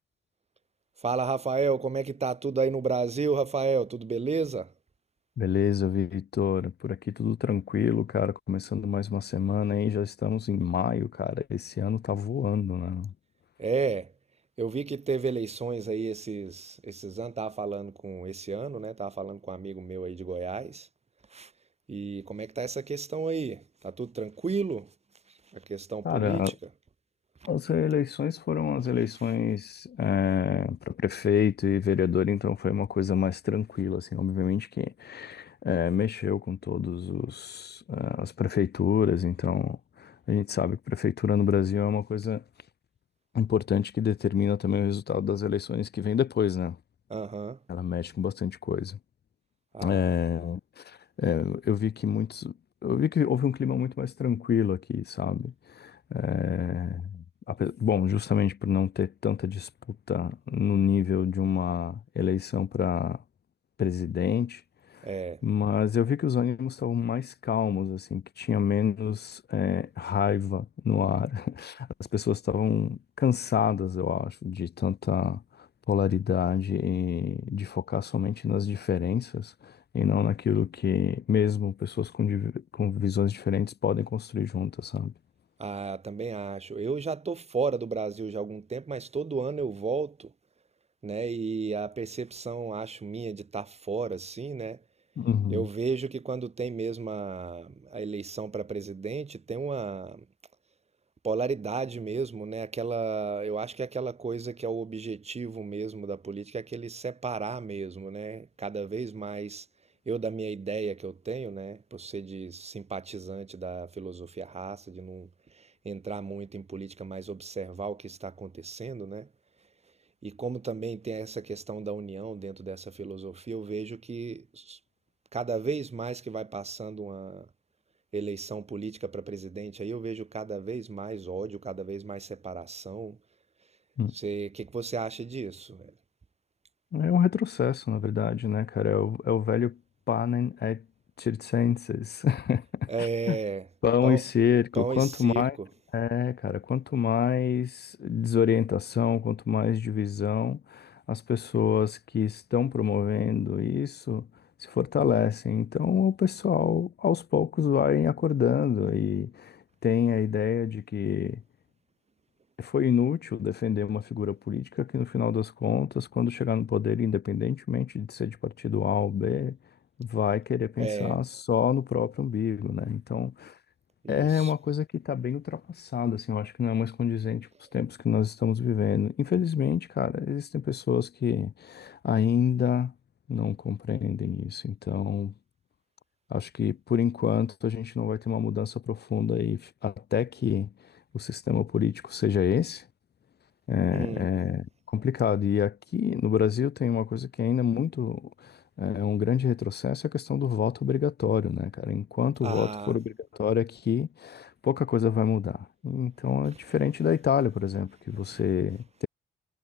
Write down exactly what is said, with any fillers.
Fala, Rafael, como é que tá tudo aí no Brasil, Rafael? Tudo beleza? Beleza, Vitor. Por aqui tudo tranquilo, cara. Começando mais uma semana aí, já estamos em maio, cara. Esse ano tá voando, né? É, eu vi que teve eleições aí esses, esses anos, tava falando com esse ano, né? Tava falando com um amigo meu aí de Goiás. E como é que tá essa questão aí? Tá tudo tranquilo? A questão Cara, política? as eleições foram as eleições para prefeito e vereador, então foi uma coisa mais tranquila, assim. Obviamente que é, mexeu com todos os eh, as prefeituras, então a gente sabe que prefeitura no Brasil é uma coisa importante que determina também o resultado das eleições que vem depois, né? Aham. Ela mexe com bastante coisa. Ah, É, é, eu vi que muitos, eu vi que houve um clima muito mais tranquilo aqui, sabe? É, ape- bom, justamente por não ter tanta disputa no nível de uma eleição para presidente, é. mas eu vi que os ânimos estavam mais calmos, assim, que tinha menos é, raiva no ar. As pessoas estavam cansadas, eu acho, de tanta polaridade e de focar somente nas diferenças e não naquilo que mesmo pessoas com, div- com visões diferentes podem construir juntas, sabe? Ah, também acho. Eu já tô fora do Brasil já há algum tempo, mas todo ano eu volto, né? E a percepção, acho minha, de estar fora, assim, né? Eu Uhum. vejo que quando tem mesmo a, a eleição para presidente, tem uma polaridade mesmo, né? Aquela, eu acho que é aquela coisa que é o objetivo mesmo da política, é aquele separar mesmo, né? Cada vez mais eu da minha ideia que eu tenho, né? Por ser de simpatizante da filosofia raça, de não entrar muito em política, mas observar o que está acontecendo, né? E como também tem essa questão da união dentro dessa filosofia, eu vejo que cada vez mais que vai passando uma eleição política para presidente, aí eu vejo cada vez mais ódio, cada vez mais separação. Você, o que que você acha disso, velho? É um retrocesso, na verdade, né, cara? É o, é o velho panem et circenses. É, Pão e pão, circo. pão e Quanto mais, circo. é, cara, quanto mais desorientação, quanto mais divisão, as pessoas que estão promovendo isso se fortalecem. Então, o pessoal, aos poucos, vai acordando e tem a ideia de que foi inútil defender uma figura política que, no final das contas, quando chegar no poder, independentemente de ser de partido A ou B, vai querer pensar só no próprio umbigo, né? Então, é uma Isso. coisa que está bem ultrapassada, assim, eu acho que não é mais condizente com os tempos que nós estamos vivendo. Infelizmente, cara, existem pessoas que ainda não compreendem isso, então acho que por enquanto a gente não vai ter uma mudança profunda aí, até que o sistema político seja esse. Hum, É complicado. E aqui no Brasil tem uma coisa que ainda é muito, é um grande retrocesso, é a questão do voto obrigatório, né, cara? Enquanto o voto for ah, obrigatório aqui, pouca coisa vai mudar. Então é diferente da Itália, por exemplo, que você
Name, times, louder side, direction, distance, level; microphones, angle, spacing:
voice 1, 1.0-4.7 13.6-14.1 14.6-20.9 21.3-21.5 21.9-24.9 25.5-26.5 47.1-47.6 49.7-50.2 65.0-65.4 85.6-90.3 91.0-94.8 95.5-100.3 101.2-109.7 110.1-115.3 115.5-119.3 120.2-124.8 125.3-127.5 128.1-133.2 134.1-135.9 142.9-143.7 144.0-144.2 144.7-145.7 170.8-171.2 174.0-174.5 193.9-194.3 202.4-203.0 208.2-208.4, right 5 dB, 35° right, 2.7 m, -33 dB
voice 2, 5.4-13.1 26.0-26.5 27.5-42.4 43.3-46.8 47.7-49.0 49.8-52.5 52.8-63.2 63.8-64.6 64.9-65.1 65.4-75.4 75.9-85.1 95.2-95.6 134.0-134.1 136.9-139.8 140.1-140.8 141.2-143.4 143.8-145.6 145.9-154.3 154.6-161.4 162.6-169.6 170.0-173.6 174.1-182.9 183.3-185.3 186.3-190.7 191.1-192.8 193.7-209.1, left 8 dB, 60° left, 4.9 m, -27 dB
cardioid pair, 90°, 19 cm